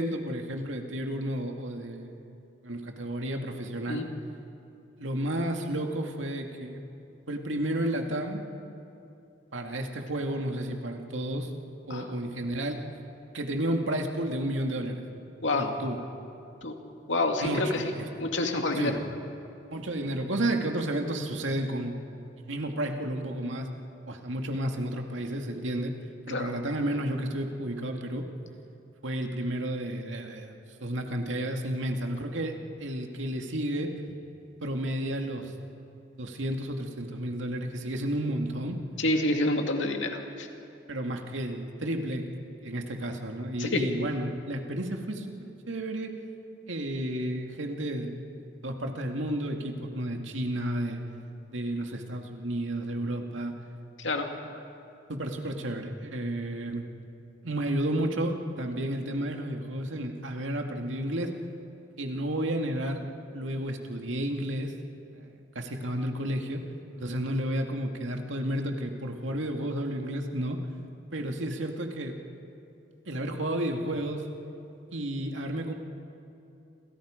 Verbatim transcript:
por ejemplo, de Tier uno o de bueno, categoría profesional, lo más loco fue que fue el primero en Latam para este juego, no sé si para todos o, o en general, que tenía un prize pool de un millón de dólares. Wow, tú. Tú. Wow, sí, mucho, creo que sí, muchísimo dinero. Mucho dinero, cosas de que otros eventos se suceden con el mismo prize pool, un poco más, o hasta mucho más en otros países, se entiende. Claro. Pero Latam, al menos yo que estoy ubicado en Perú, fue el primero de, de, de, de una cantidad inmensa. No creo que el que le sigue promedia los doscientos o trescientos mil dólares, que sigue siendo un montón. Sí, sigue siendo un montón de dinero. Pero más que el triple en este caso, ¿no? Y, sí. y bueno, la experiencia fue chévere. Eh, gente de todas partes del mundo, equipos, ¿no? De China, de, de los Estados Unidos, de Europa. Claro. Súper, súper chévere. Eh, me ayudó mucho también el tema de los videojuegos en haber aprendido inglés. Y no voy a negar, luego estudié inglés, casi acabando el colegio, entonces no le voy a como que dar todo el mérito que por jugar videojuegos hablo inglés, no, pero sí es cierto que el haber jugado videojuegos y haberme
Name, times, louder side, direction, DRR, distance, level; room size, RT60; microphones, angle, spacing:
voice 1, 0.0-2.3 2.6-4.1 5.0-6.8 7.3-8.4 9.5-11.5 11.8-12.8 13.3-15.0 15.5-16.0 17.4-18.1 18.7-19.0 19.7-21.9 22.5-23.7 24.1-25.9 26.3-28.3 29.0-34.1 34.6-35.5 36.2-38.8 40.9-42.3 42.6-46.1 46.7-51.0 51.5-53.6 55.1-56.8 57.4-61.3 62.0-63.1 63.3-64.7 65.1-65.3 65.5-66.6 66.9-70.6 71.1-72.1 73.1-74.2 74.9-75.7, right 1 dB, 85° right, 3 dB, 2.2 m, -32 dB
voice 2, 17.1-17.8 18.2-19.0 26.3-26.6 39.0-40.5 43.6-43.8 54.0-54.3, left 2 dB, 80° left, 3 dB, 2.3 m, -28 dB
29.0 x 26.5 x 5.1 m, 2.7 s
head